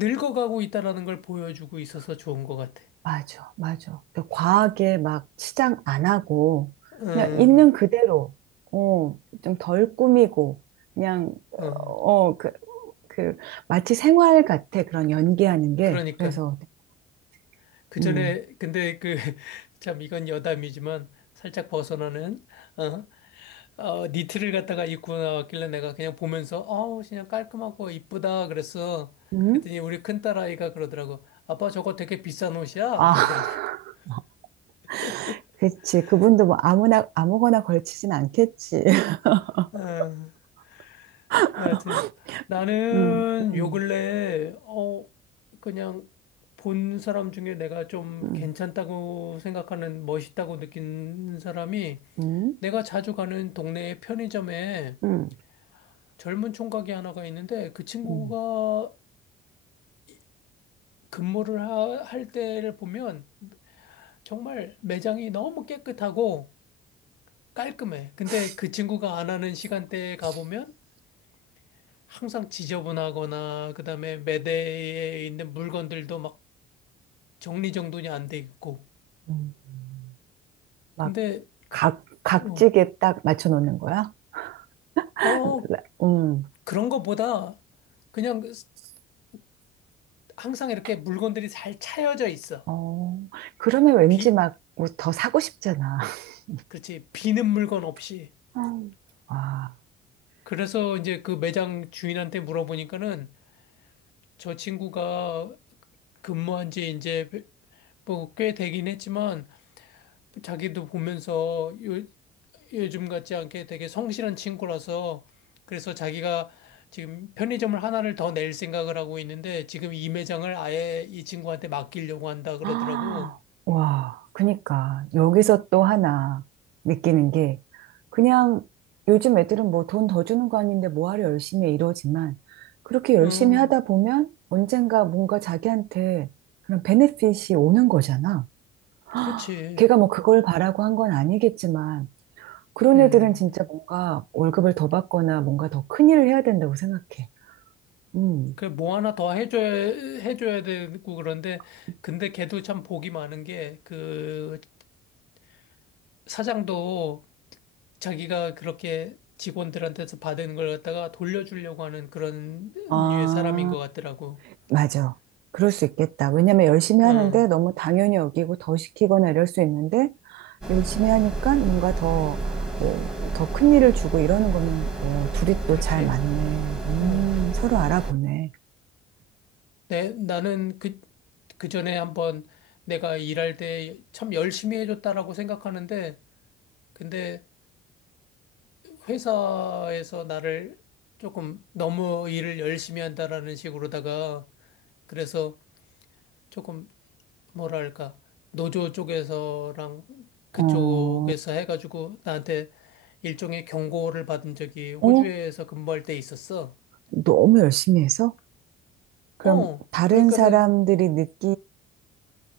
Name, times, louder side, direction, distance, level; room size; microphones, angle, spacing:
voice 1, 0.0-2.9 6.9-7.6 11.6-12.0 15.9-16.5 17.9-23.1 23.3-29.1 29.6-33.6 35.0-35.4 39.7-40.3 40.7-41.1 41.6-42.0 42.5-45.1 45.6-46.1 46.6-52.0 52.6-55.0 56.2-58.9 60.1-60.2 61.1-66.5 67.6-70.8 72.1-76.4 77.4-78.9 81.0-81.8 82.4-82.6 85.2-85.7 86.7-87.6 88.1-88.6 90.4-92.6 94.2-94.3 96.7-98.3 100.5-103.3 104.4-105.6 106.2-107.4 108.1-110.0 110.4-112.1 112.7-115.2 115.7-123.4 133.2-133.7 139.2-139.8 142.9-143.5 148.6-154.6 156.3-157.2 158.0-164.4 167.0-167.4 175.7-176.2 177.0-177.3 179.9-181.0 181.6-182.5 182.9-186.2 187.0-187.4 188.8-190.8 191.2-194.5 195.1-195.6 196.5-196.9 197.5-198.2 198.5-200.3 200.5-206.7 209.4-209.8 210.1-210.6, left 11 dB, 85° left, 0.6 m, -30 dB
voice 2, 3.0-6.7 7.1-8.3 8.7-9.2 9.4-10.6 11.0-12.9 13.2-16.6 18.0-18.3 29.3-29.7 33.0-33.8 34.1-34.2 34.9-39.7 41.3-42.4 42.9-43.2 43.5-43.8 48.2-48.5 52.2-52.6 55.0-55.3 58.0-58.3 79.3-80.0 81.0-81.1 81.7-82.0 82.2-84.6 85.0-85.4 86.0-86.5 92.7-94.5 94.8-96.6 98.5-98.9 99.3-99.7 122.6-123.3 123.7-126.4 126.8-127.6 128.1-128.6 129.1-132.4 132.9-136.3 136.7-138.5 139.1-139.5 139.8-142.1 142.4-147.0 148.1-148.5 162.9-163.7 164.7-165.1 165.5-172.4 172.8-178.5 200.5-201.3 205.0-205.3 207.1-208.3 209.4-209.7 209.9-211.6, right 17 dB, 70° right, 0.4 m, -21 dB
sound 1, 170.6-178.1, right 3 dB, 5° right, 1.2 m, -28 dB
9.8 x 4.1 x 3.0 m
cardioid pair, 110°, 17 cm